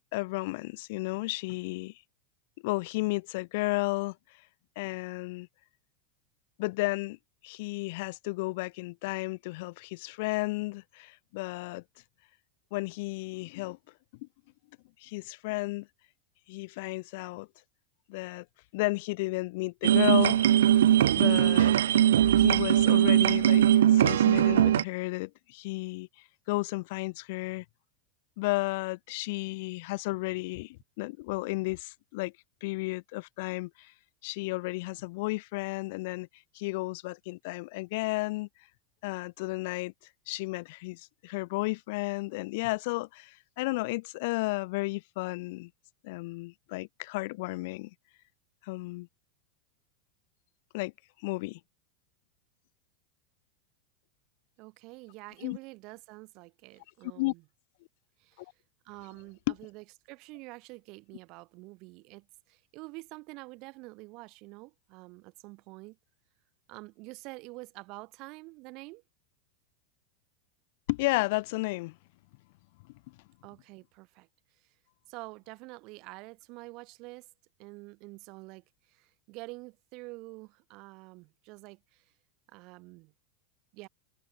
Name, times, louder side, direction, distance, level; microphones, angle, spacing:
voice 1, 0.1-1.9 2.6-4.2 4.8-5.5 6.6-7.2 7.4-11.8 12.7-13.8 14.2-14.3 15.0-15.9 16.5-17.5 18.1-18.4 18.7-20.6 21.1-21.8 22.4-26.1 26.5-27.6 28.4-32.3 32.6-33.9 34.2-36.3 36.5-38.5 39.0-39.9 40.3-45.7 46.0-47.9 48.6-49.1 50.7-50.9 51.2-51.6 55.4-55.6 57.2-57.3 59.5-59.6 70.9-72.0, left 23 dB, 60° left, 0.8 m, -33 dB
sound 1, 19.8-24.8, right 11 dB, 75° right, 0.5 m, -21 dB
voice 2, 54.6-57.4 58.2-58.5 58.8-66.0 66.7-69.0 73.4-74.3 75.1-77.3 77.6-82.1 82.5-83.1 83.7-83.9, right 25 dB, 50° right, 5.3 m, -47 dB
hypercardioid pair, 90°, 0 cm